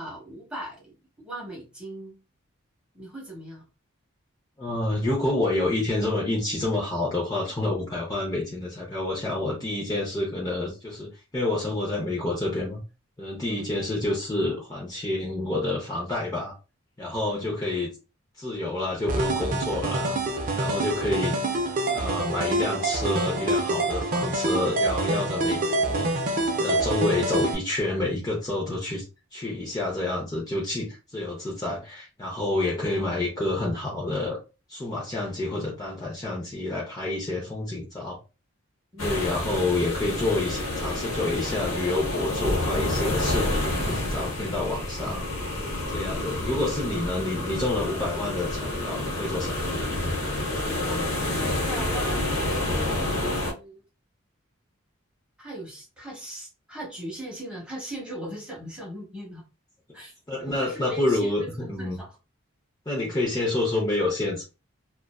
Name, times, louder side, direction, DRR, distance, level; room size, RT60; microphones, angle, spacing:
voice 1, 0.0-2.2 2.9-3.6 13.4-13.7 17.2-17.5 38.9-39.3 50.8-52.7 53.1-53.8 55.4-59.4 59.9-60.1 60.4-62.2, right 1 dB, 5° right, -2 dB, 0.8 m, -39 dB
voice 2, 4.6-12.8 13.2-16.5 17.0-17.9 18.4-21.4 21.9-26.1 26.6-29.0 29.3-34.4 34.7-38.2 39.0-45.3 45.9-49.7 60.3-62.0 62.9-64.4, left 2 dB, 15° left, -5 dB, 0.5 m, -28 dB
sound 1, 19.1-27.5, right 2 dB, 40° right, 0.4 m, -26 dB
sound 2, 39.0-53.5, left 1 dB, 75° left, 0.8 m, -28 dB
2.5 x 2.2 x 2.2 m, 0.30 s
head